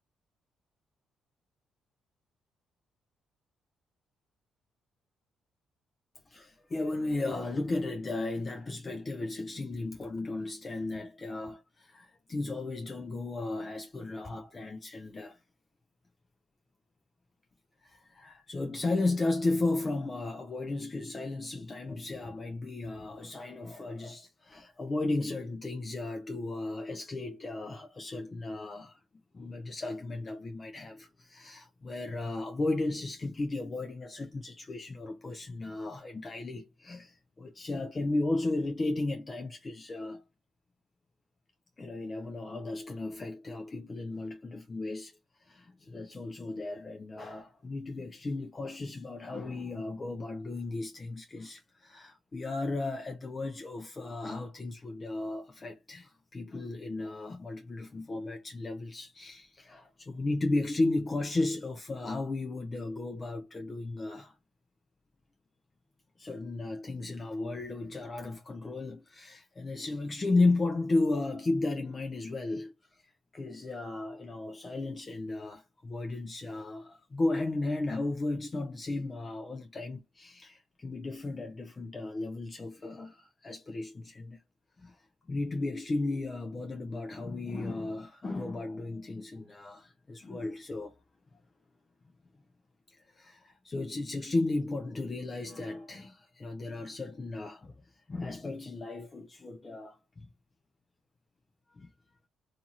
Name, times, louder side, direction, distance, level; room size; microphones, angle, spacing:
voice 1, 6.3-15.4 17.8-29.0 29.3-40.2 41.8-64.4 66.2-84.4 84.8-85.0 85.3-90.9 92.9-97.7 98.1-100.0 101.7-101.9, left 2 dB, 30° left, 0.4 m, -34 dB
2.7 x 2.4 x 2.7 m
cardioid pair, 90°, 0 cm